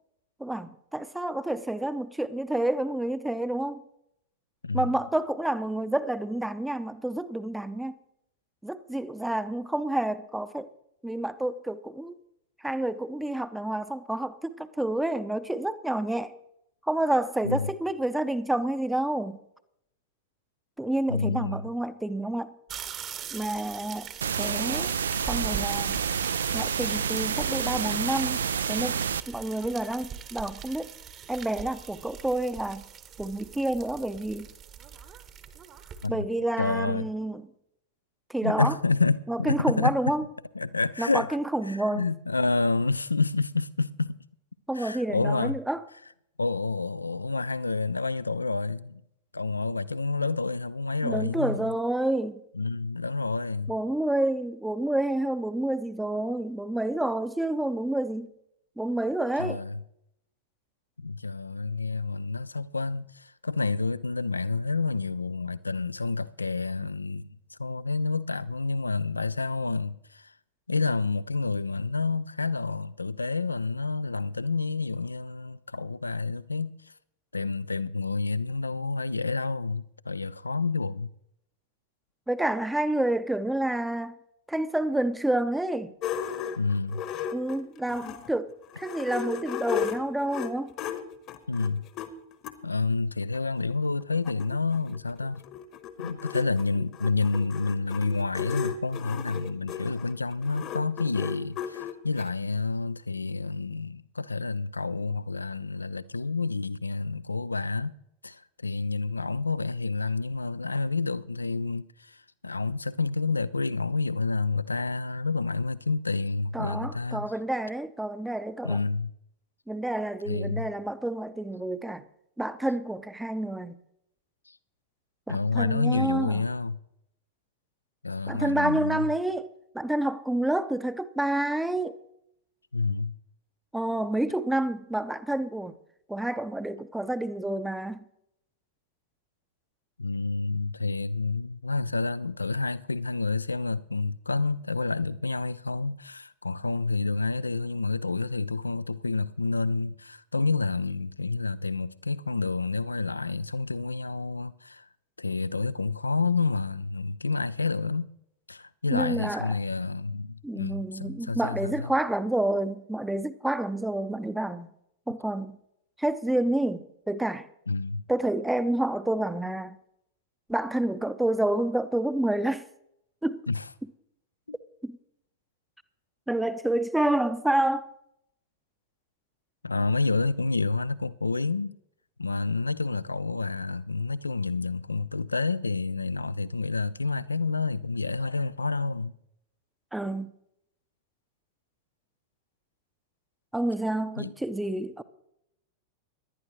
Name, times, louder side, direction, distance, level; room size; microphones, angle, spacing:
voice 1, 0.4-3.8 4.7-8.0 8.6-10.7 11.0-12.2 12.6-16.3 16.9-19.4 20.8-22.5 23.3-24.1 24.4-24.9 25.3-26.0 26.5-30.9 31.3-32.8 33.2-34.5 36.1-37.5 38.3-38.7 39.3-40.2 41.0-42.0 44.7-45.8 51.0-52.4 53.7-58.3 58.8-59.6 82.3-84.2 84.5-85.9 87.3-90.8 116.5-118.8 119.7-122.1 122.4-123.8 125.3-126.4 128.3-129.5 129.7-132.0 133.7-135.8 136.1-138.0 158.9-159.5 160.4-164.7 165.1-165.6 166.0-167.5 168.1-169.8 170.5-172.7 173.2-173.4 174.8-174.9 176.3-177.9 189.9-190.3 193.5-195.0, right 1 dB, 5° right, 0.6 m, -29 dB
voice 2, 21.1-21.7 36.0-36.3 36.6-37.1 38.4-39.9 40.5-41.3 41.7-44.1 44.7-45.6 46.4-49.0 49.3-51.7 52.5-53.7 59.4-59.8 61.0-67.3 67.6-70.3 70.7-76.8 77.3-81.1 86.6-87.0 91.5-91.8 92.6-95.4 96.0-107.9 108.2-117.3 118.6-119.1 120.3-120.7 124.5-124.6 125.3-126.8 128.0-129.1 132.7-133.1 140.0-154.9 155.2-158.1 158.5-161.9 167.7-168.0 173.5-173.6 174.5-174.6 179.6-181.8 182.2-189.1 194.2-194.3, left 3 dB, 80° left, 0.4 m, -29 dB
sound 1, 22.7-36.1, right 8 dB, 30° right, 1.0 m, -42 dB
sound 2, 24.2-29.2, right 7 dB, 70° right, 0.3 m, -28 dB
sound 3, 86.0-88.3 88.7-92.6 93.3-93.4 93.7-93.8 94.0-102.3, left 8 dB, 35° left, 1.1 m, -35 dB
18.0 x 11.5 x 3.1 m
figure-of-eight pair, 90°, 0 cm